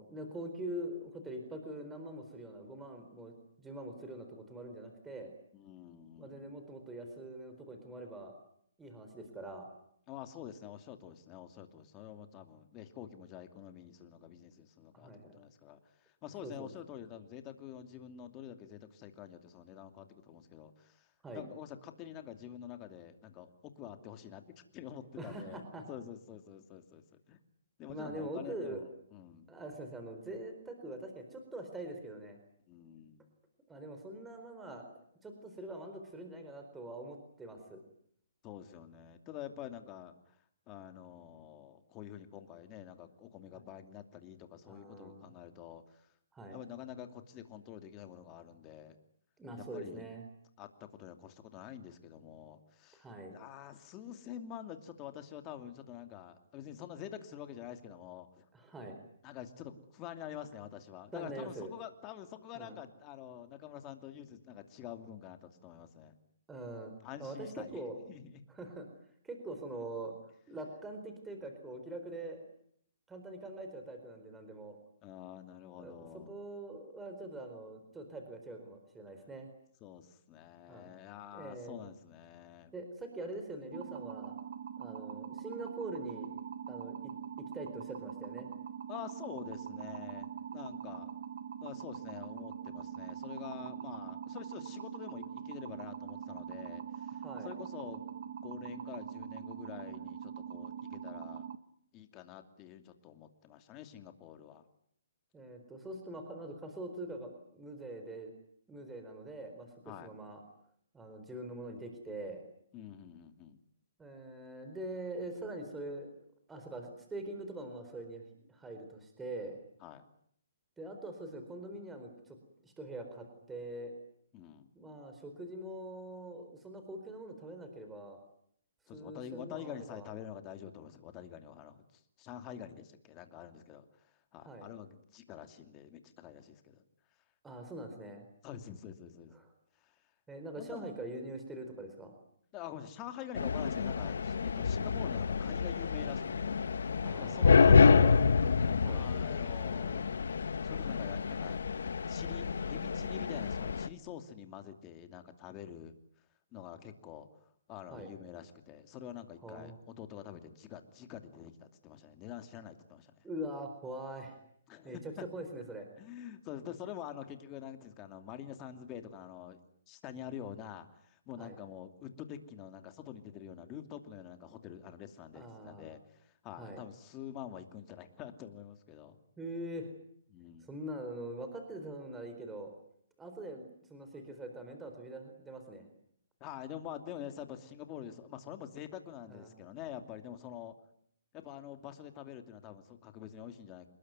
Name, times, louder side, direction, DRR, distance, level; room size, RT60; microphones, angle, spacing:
voice 1, 0.0-5.3 6.2-8.3 8.8-9.7 14.9-15.4 16.4-16.7 21.2-21.4 25.2-25.8 27.9-28.8 29.5-32.4 33.7-34.9 35.2-37.8 43.5-43.6 44.6-45.3 46.3-46.6 49.4-50.2 52.9-53.3 58.5-59.0 61.1-61.7 62.5-62.8 66.5-66.9 67.2-68.0 68.5-68.9 69.2-70.2 70.5-72.4 73.1-74.8 75.8-79.5 80.7-80.9 81.3-81.8 82.7-84.3 84.8-86.3 86.7-87.1 87.5-88.5 97.2-97.5 105.3-108.3 108.7-109.7 110.0-110.4 110.9-112.4 114.0-116.1 116.5-118.2 118.5-119.6 120.8-122.4 122.6-124.0 124.7-128.2 128.9-130.1 134.4-134.7 137.4-138.3 139.3-139.5 140.3-142.1 147.0-148.1 148.8-149.0 157.9-158.1 159.4-159.7 163.2-164.4 164.8-165.0 165.3-165.9 171.4-171.6 175.3-176.0 176.6-176.8 179.4-179.9 180.7-182.7 183.2-185.8 189.3-189.5, right 1 dB, 10° right, 5 dB, 4.3 m, -43 dB
voice 2, 5.5-6.6 10.1-21.1 21.3-25.6 25.9-27.4 27.8-29.5 32.7-33.3 38.4-40.3 40.7-46.1 46.5-49.0 49.6-50.0 50.6-53.1 53.3-58.5 59.2-66.2 67.0-68.4 75.0-76.3 79.1-79.2 79.8-82.7 88.9-91.1 91.6-101.5 101.9-104.6 109.9-110.1 112.7-113.6 119.8-120.0 124.3-124.7 128.9-131.8 132.2-136.8 138.4-139.4 139.8-140.0 140.6-141.1 142.5-146.6 147.2-148.2 148.9-150.1 150.6-151.6 152.1-156.0 156.5-157.4 157.7-163.2 164.7-165.3 166.0-169.6 169.9-179.2 180.3-180.7 186.4-190.7 191.3-193.9, left 10 dB, 25° left, 7 dB, 2.7 m, -47 dB
sound 1, 83.7-101.6, right 8 dB, 55° right, 1.6 m, -43 dB
sound 2, 143.3-153.9, left 5 dB, 80° left, 1.2 m, -28 dB
27.5 x 21.5 x 9.5 m, 0.67 s
hypercardioid pair, 160°, 0 cm